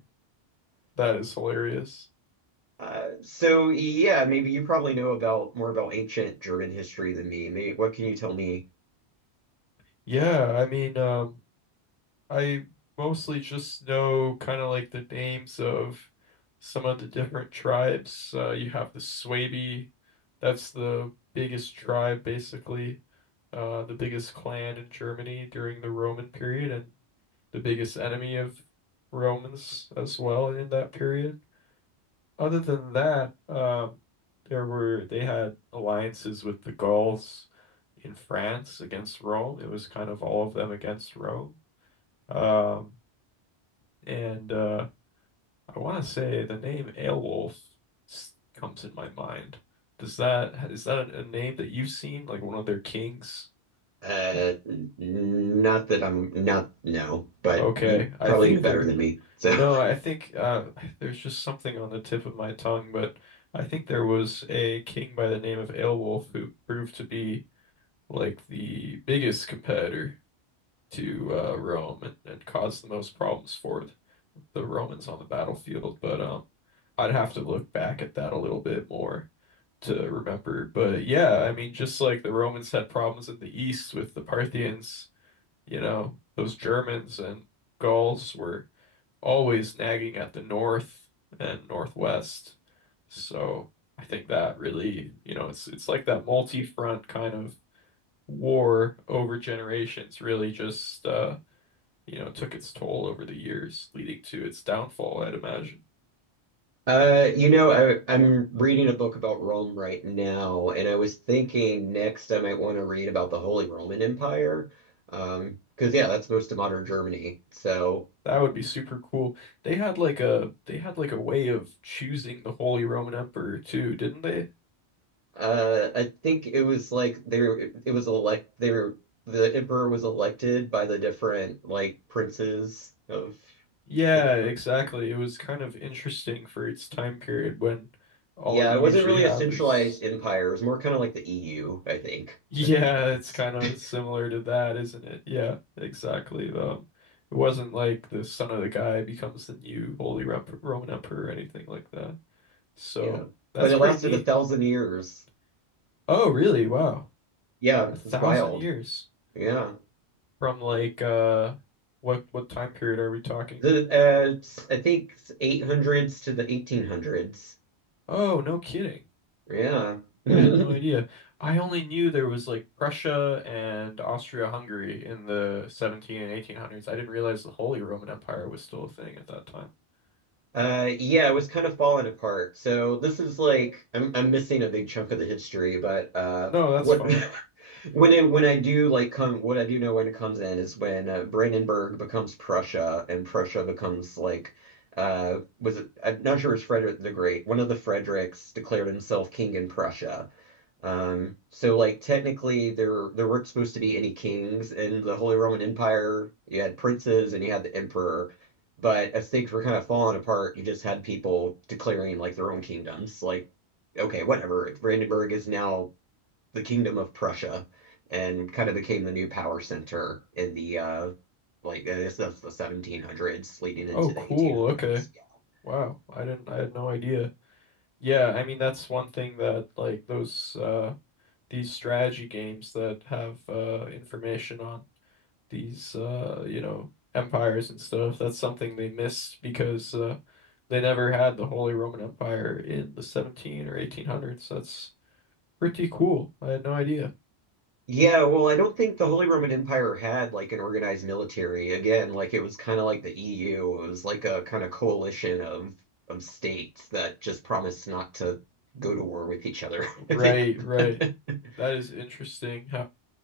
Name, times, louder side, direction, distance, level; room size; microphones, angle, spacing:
voice 1, 1.0-2.0 10.1-11.3 12.3-12.6 13.0-16.0 16.6-19.8 20.4-21.1 21.3-22.9 23.5-26.9 27.5-28.5 29.1-31.3 32.4-33.9 34.5-36.5 36.8-37.4 38.0-41.5 42.3-42.9 44.1-44.9 45.7-47.6 48.1-48.3 48.6-49.5 50.0-53.5 57.6-58.9 59.6-67.4 68.1-70.1 70.9-73.9 74.5-76.4 77.0-79.2 79.8-85.0 85.7-87.4 87.8-88.6 89.2-90.8 91.4-92.4 93.1-93.6 94.1-97.5 98.3-101.4 102.1-105.7 118.3-124.5 133.9-137.9 138.4-139.8 142.5-146.8 147.3-152.2 152.8-153.2 153.5-154.2 156.1-157.0 158.1-159.0 160.4-161.6 162.0-162.2 162.5-163.6 168.1-169.0 170.3-179.7 186.5-187.2 223.9-225.0 225.6-227.3 228.0-230.9 231.5-234.8 235.5-236.9 237.1-240.2 240.7-244.9 245.6-247.1 260.1-261.0 261.6-262.8, left 5 dB, 45° left, 0.9 m, -29 dB
voice 2, 2.8-8.6 54.0-59.1 59.4-59.8 106.9-114.7 115.1-118.0 125.4-128.9 129.3-133.3 134.4-134.5 138.5-142.3 142.6-142.8 143.6-143.7 153.0-153.3 153.6-155.1 157.6-158.6 159.4-159.8 160.7-160.9 163.6-165.1 165.4-167.5 169.5-170.8 180.5-186.5 186.8-200.3 200.8-208.3 208.8-213.4 214.0-215.9 216.5-217.6 218.1-221.1 221.6-224.6 247.9-255.7 256.1-258.4 258.7-260.3 261.5-261.6, right 4 dB, 50° right, 0.5 m, -25 dB
3.3 x 2.1 x 2.8 m
omnidirectional pair, 1.1 m